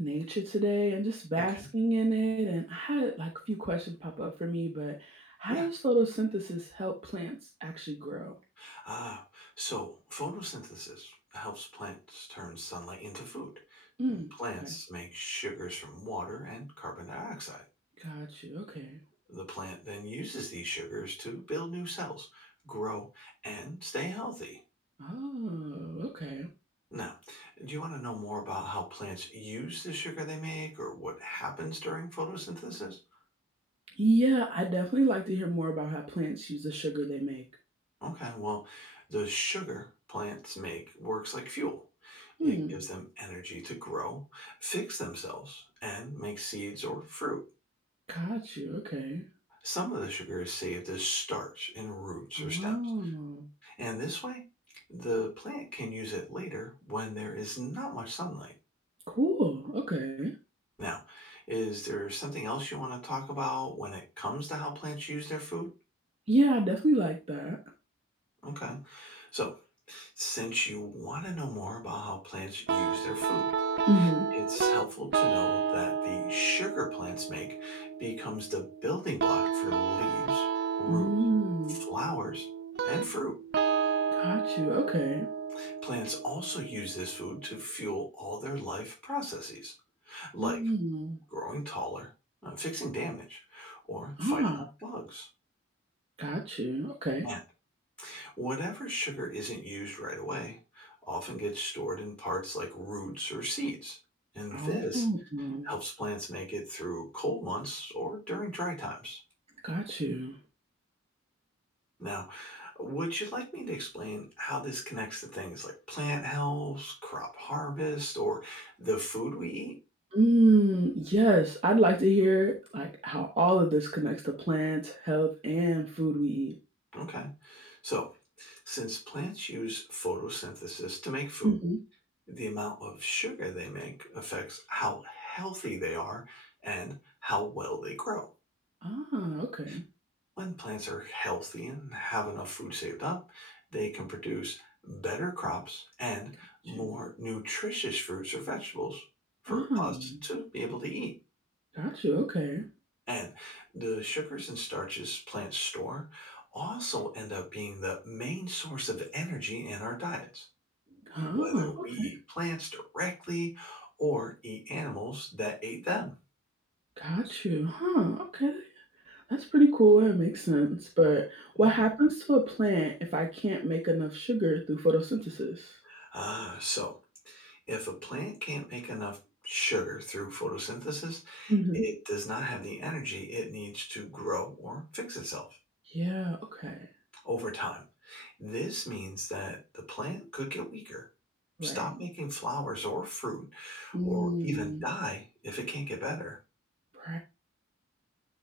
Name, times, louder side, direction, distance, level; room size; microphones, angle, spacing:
voice 1, 0.0-7.4 7.6-8.3 14.0-14.3 14.6-14.7 18.0-19.0 25.0-26.5 34.0-37.4 42.4-42.8 48.1-49.3 52.4-53.4 59.1-60.4 66.3-67.6 73.9-74.3 80.9-81.8 84.1-85.3 90.4-91.2 94.2-94.6 96.2-97.3 104.5-105.7 109.6-110.4 120.1-126.5 131.4-131.8 138.8-139.8 146.8-146.9 149.5-150.0 151.7-152.7 161.1-162.1 167.0-168.7 169.1-175.8 181.5-181.8 185.9-186.9 191.6-191.8 193.9-194.8 196.9-197.2, right 1 dB, 30° right, 0.9 m, -28 dB
voice 2, 1.3-1.7 5.5-5.7 8.6-13.9 14.4-17.6 19.3-24.6 26.9-33.0 38.0-47.5 49.6-53.1 53.6-54.4 54.9-58.5 60.8-65.7 68.4-69.6 69.9-73.5 73.9-80.5 80.8-81.1 81.7-82.5 82.8-83.4 85.5-89.7 90.1-90.6 91.3-92.1 92.4-95.3 97.2-97.4 98.0-104.0 104.3-105.1 105.4-109.2 112.0-119.8 126.9-131.5 132.3-137.0 137.2-138.3 139.7-139.8 140.4-149.0 149.4-151.2 153.1-160.5 161.3-166.1 171.6-171.7 175.8-177.0 177.2-179.2 179.4-185.5 187.2-191.1 191.6-196.4, equal, 5° left, 4.2 m, -37 dB
sound 1, 72.7-87.6, right 6 dB, 55° right, 0.5 m, -31 dB
10.0 x 3.4 x 3.3 m
head